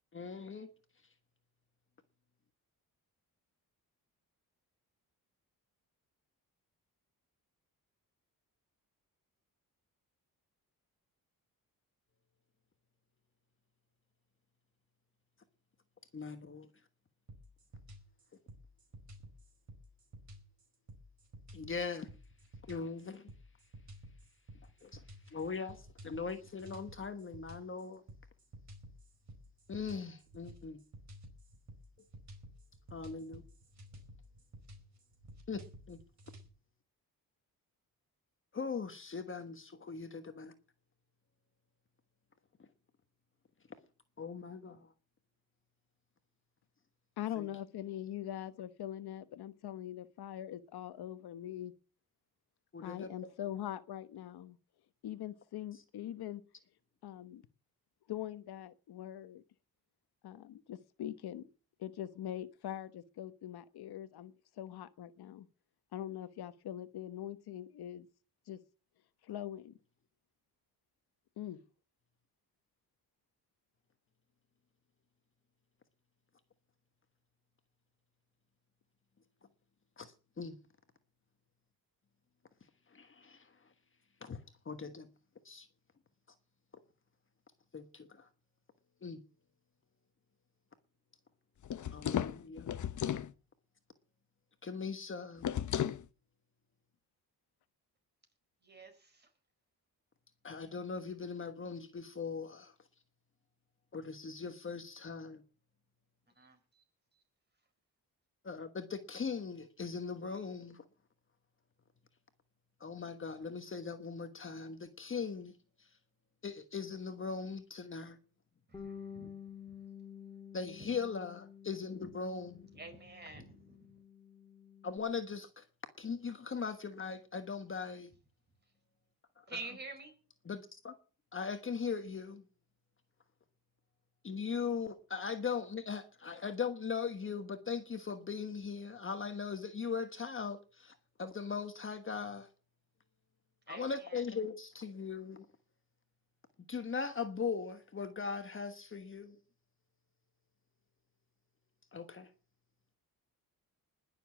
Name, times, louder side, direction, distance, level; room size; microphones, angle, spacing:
voice 1, 0.1-0.7 16.1-16.7 21.5-22.1 22.7-23.3 24.8-25.0 25.3-28.0 29.7-30.8 32.9-33.4 35.5-36.0 38.5-40.5 44.2-44.9 47.4-47.5 52.7-53.1 80.0-80.1 80.4-80.5 82.9-83.5 84.2-84.4 84.6-85.1 85.4-85.7 87.7-88.3 89.0-89.2 91.9-92.7 94.6-95.4 100.4-102.7 103.9-105.4 108.4-110.8 112.8-115.5 116.4-118.2 120.5-122.7 124.8-125.6 126.0-128.1 129.4-129.5 130.4-130.9 131.3-132.4 134.2-142.5 143.7-145.4 146.7-149.4 151.9-152.3, left 5 dB, 35° left, 1.3 m, -40 dB
sound 1, 17.3-36.5, equal, 45° right, 4.8 m, -53 dB
voice 2, 47.2-51.7 52.8-54.6 55.0-56.4 57.0-57.4 58.1-59.4 60.2-61.5 61.8-65.5 65.9-68.1 68.5-68.6 69.2-69.7 71.4-71.6, left 11 dB, 90° left, 1.1 m, -42 dB
sound 2, 91.6-93.3 95.4-96.0, left 10 dB, 50° left, 0.8 m, -34 dB
voice 3, 98.6-99.3 106.3-106.8 107.1-107.2 118.7-119.3 120.8-120.9 122.7-124.0 129.5-130.1 143.7-144.2, right 3 dB, 25° right, 4.8 m, -48 dB
Bass guitar, 118.7-125.0, left 7 dB, 10° left, 2.6 m, -51 dB
20.5 x 7.1 x 7.0 m
wide cardioid pair, 145°, 37 cm